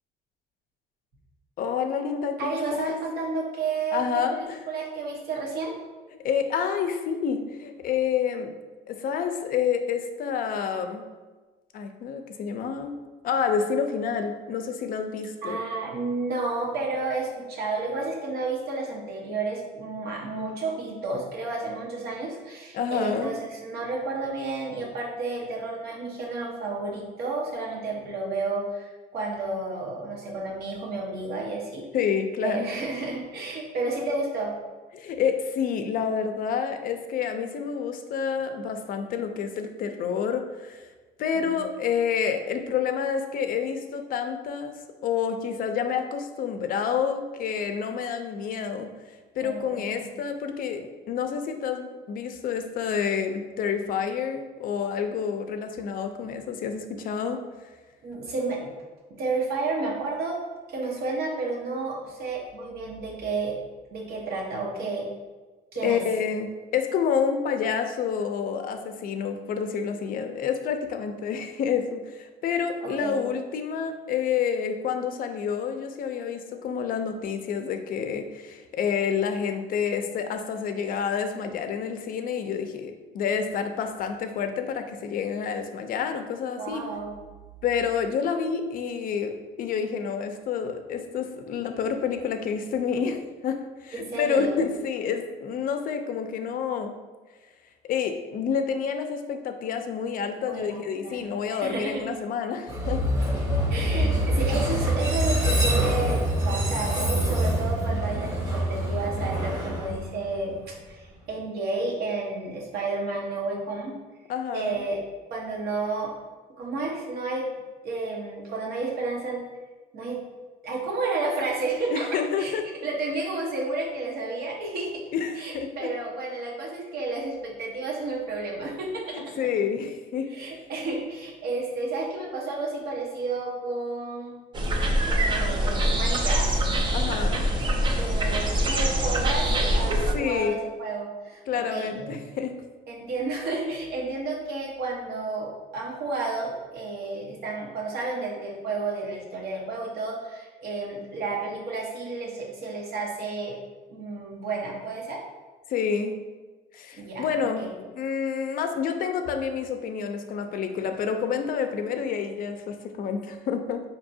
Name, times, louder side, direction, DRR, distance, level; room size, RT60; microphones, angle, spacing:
voice 1, 1.6-2.9 3.9-4.6 6.2-8.5 8.9-11.0 11.7-12.9 13.2-15.6 22.7-23.3 31.9-32.7 34.9-40.9 41.2-44.8 45.0-48.9 49.4-57.4 65.8-86.8 87.6-96.9 97.8-103.0 114.3-114.8 121.9-122.6 125.1-125.9 129.4-130.3 136.9-137.5 140.1-140.6 141.5-142.5 155.7-156.2 156.7-157.6 158.0-163.8, left 7 dB, 55° left, 7 dB, 0.4 m, -28 dB
voice 2, 2.4-5.7 15.4-31.8 32.4-34.5 41.3-41.7 49.4-50.1 58.0-58.8 59.2-60.4 60.7-63.5 63.9-65.1 65.7-66.0 72.8-73.2 86.6-87.2 93.9-94.6 100.5-101.2 101.5-102.2 103.7-113.9 114.5-115.0 115.3-116.1 116.6-117.5 117.8-119.4 119.9-120.2 120.6-122.1 122.4-122.5 122.8-125.0 125.4-129.2 130.3-134.4 135.1-136.6 138.0-142.1 142.9-153.5 153.9-155.2 156.9-157.7, right 3 dB, 65° right, -2 dB, 1.0 m, -31 dB
Train, 102.7-110.6, equal, 90° right, 1.4 m, -25 dB
sound 1, 134.5-140.1, right 1 dB, 30° right, 0.5 m, -24 dB
4.5 x 2.8 x 2.7 m, 1.3 s
cardioid pair, 110°, 17 cm